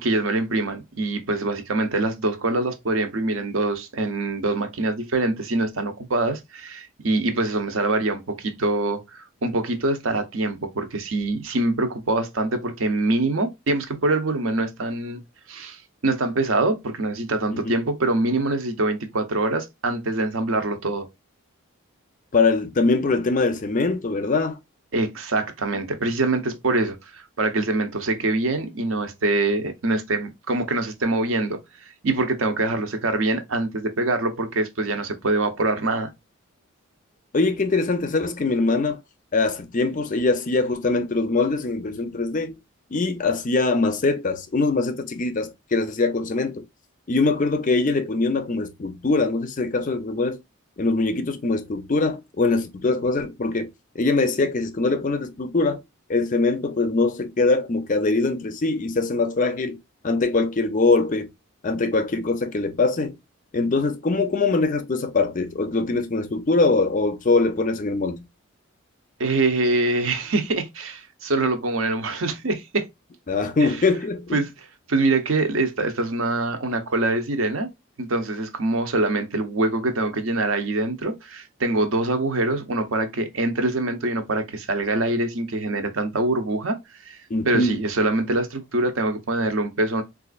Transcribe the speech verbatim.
que ellos me lo impriman. Y pues básicamente las dos colas las podría imprimir en dos, en dos máquinas diferentes si no están ocupadas. Y, y pues eso me salvaría un poquito, un poquito de estar a tiempo, porque sí, sí me preocupa bastante porque mínimo, digamos que por el volumen no es tan, no es tan pesado porque no necesita tanto Ujú. tiempo, pero mínimo necesito veinticuatro horas antes de ensamblarlo todo. Para el, también por el tema del cemento, ¿verdad? Exactamente, precisamente es por eso, para que el cemento seque bien y no esté, no esté, como que no se esté moviendo. Y porque tengo que dejarlo secar bien antes de pegarlo porque después ya no se puede evaporar nada. Oye, qué interesante, sabes que mi hermana hace tiempos, ella hacía justamente los moldes en impresión tres D y hacía macetas, unas macetas chiquititas que las hacía con cemento. Y yo me acuerdo que ella le ponía una como estructura, no sé si es el caso de que le pones en los muñequitos como estructura o en las estructuras que vas a hacer, porque ella me decía que si es que no le pones la estructura, el cemento pues no se queda como que adherido entre sí y se hace más frágil ante cualquier golpe, ante cualquier cosa que le pase. Entonces, ¿cómo, cómo manejas tú esa parte? ¿O lo tienes con estructura o, o solo le pones en el molde? Eh, Solo lo pongo en el molde. Ah, Pues, pues mira que esta, esta es una, una cola de sirena, entonces es como solamente el hueco que tengo que llenar ahí dentro. Tengo dos agujeros, uno para que entre el cemento y uno para que salga el aire sin que genere tanta burbuja. Pero sí, ujú. es solamente la estructura, tengo que ponerle un peso.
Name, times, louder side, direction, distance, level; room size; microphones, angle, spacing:
voice 1, 0.0-15.2 15.5-21.1 24.9-36.1 69.2-72.9 73.6-73.7 74.3-77.7 78.0-86.8 87.0-87.2 87.4-90.0, right 2 dB, 65° right, 0.7 m, -24 dB
voice 2, 22.3-24.6 37.3-39.0 39.3-42.6 42.9-46.6 47.1-50.4 50.8-53.7 54.0-55.8 56.1-59.8 60.0-61.3 61.6-63.2 63.5-68.2 73.3-74.4 87.3-87.8, left 3 dB, 35° left, 0.4 m, -22 dB
4.0 x 2.4 x 2.4 m
head